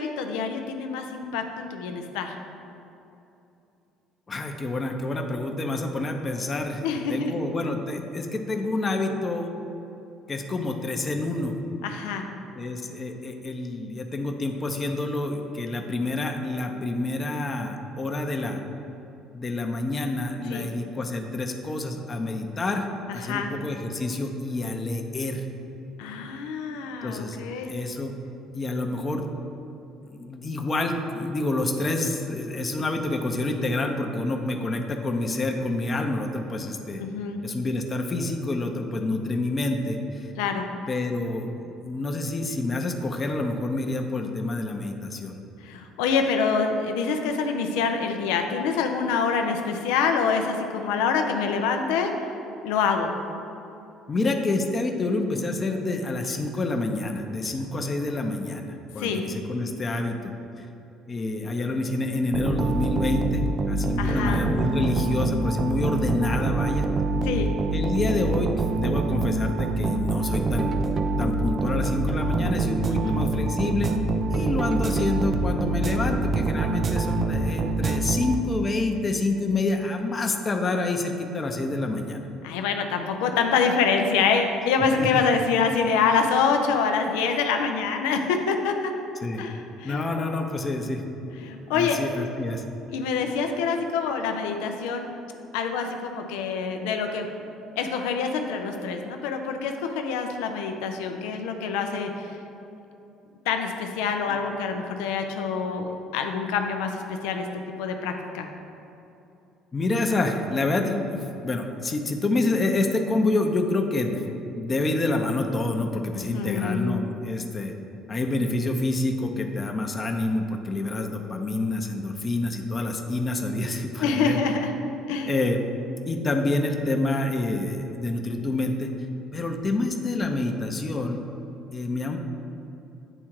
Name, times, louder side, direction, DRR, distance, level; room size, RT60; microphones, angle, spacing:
voice 1, 0.0-2.3 6.8-7.3 11.8-12.3 20.5-20.7 23.2-23.5 26.0-27.7 37.0-37.4 40.4-40.6 45.6-52.1 52.6-53.1 59.0-59.2 64.0-64.4 67.2-67.5 72.9-73.2 82.4-88.7 89.4-90.3 91.4-92.0 92.9-95.1 95.5-97.3 97.8-102.1 103.5-107.5 107.8-108.5 116.1-116.9 124.0-124.7 125.1-125.3, left 5 dB, 75° left, 5 dB, 0.6 m, -26 dB
voice 2, 4.3-6.8 7.1-9.5 10.3-11.6 12.5-18.6 19.3-22.9 23.1-25.4 27.0-27.4 27.7-28.1 28.5-29.3 30.0-37.0 37.4-40.3 40.9-45.4 54.1-60.3 60.6-60.7 61.1-66.9 67.7-70.7 71.2-73.9 74.3-82.2 85.0-85.1 89.2-89.4 89.8-91.0 91.7-92.6 104.3-104.4 109.7-114.2 114.5-117.7 118.1-124.4 125.3-125.6 126.1-128.9 129.3-131.2 131.7-132.2, left 2 dB, 35° left, 3 dB, 0.7 m, -27 dB
sound 1, 62.3-78.8, right 3 dB, 40° right, 0.5 m, -25 dB
8.9 x 3.6 x 4.5 m, 2.9 s
hypercardioid pair, 60°, 0 cm